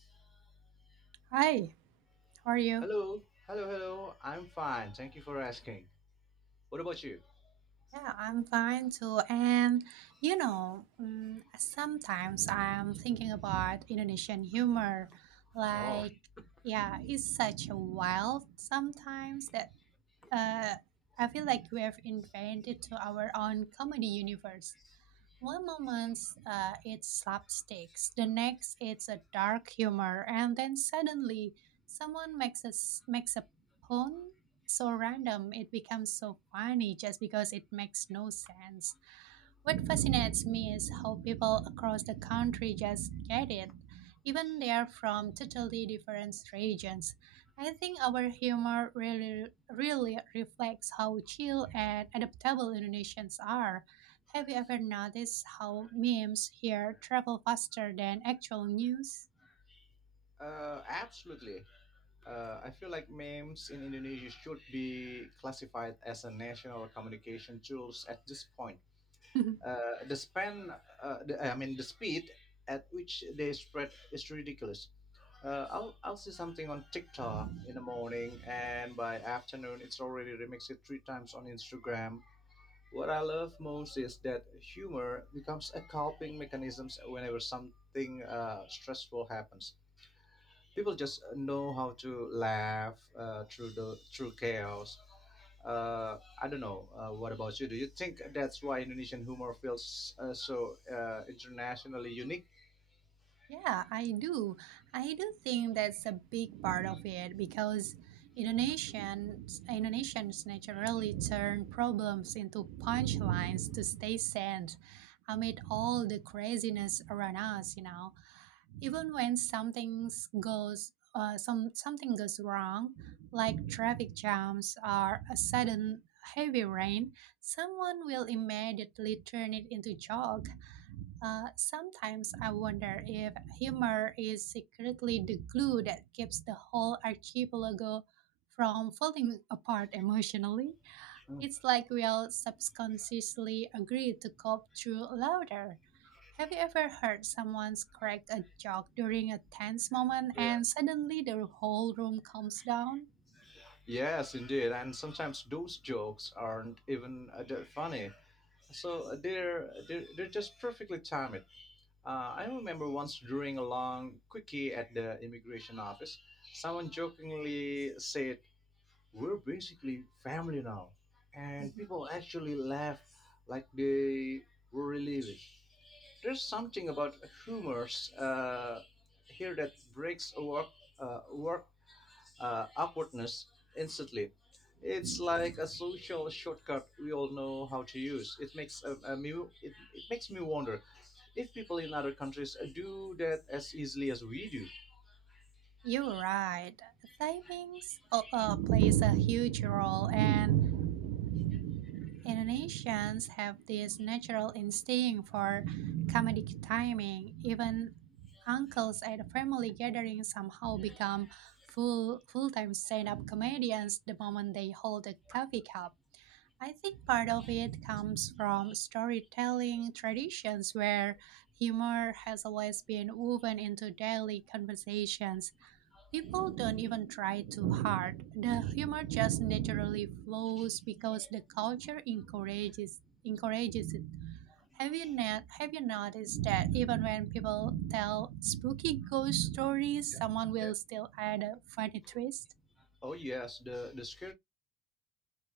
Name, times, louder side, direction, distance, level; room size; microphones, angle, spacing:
voice 1, 1.3-1.7 2.5-2.9 7.9-15.2 15.5-16.1 16.6-19.7 20.3-20.8 21.2-24.7 25.4-31.5 32.0-33.4 33.9-34.3 34.7-59.2 69.3-69.6 77.2-77.6 103.5-120.9 121.1-138.0 138.6-145.8 146.4-153.1 171.6-171.7 185.0-185.2 195.8-196.9 197.2-207.9 208.5-211.5 211.8-215.9 216.3-225.5 226.1-232.9 233.2-234.4 234.8-242.4, right 14 dB, 80° right, 0.3 m, -34 dB
voice 2, 2.8-3.2 3.5-5.8 6.7-7.2 15.7-16.1 60.4-61.6 62.3-68.7 69.6-72.3 72.7-74.9 75.4-82.2 82.9-87.7 87.9-89.7 90.8-95.0 95.6-102.4 106.9-107.0 141.3-141.4 150.4-150.6 152.6-152.7 153.5-158.2 158.7-161.7 162.0-166.2 166.4-168.3 169.1-170.9 171.3-173.0 173.5-174.4 174.7-175.5 175.8-178.9 179.3-180.7 181.0-181.6 181.9-182.0 182.4-183.4 183.7-184.3 184.8-190.8 191.4-194.8 196.0-196.2 197.8-197.9 210.8-211.0 215.3-215.4 230.6-230.7 231.2-231.3 234.9-235.1 240.6-240.7 243.0-244.3, left 1 dB, 10° left, 1.0 m, -39 dB
3.2 x 2.1 x 2.2 m
supercardioid pair, 115°, 0 cm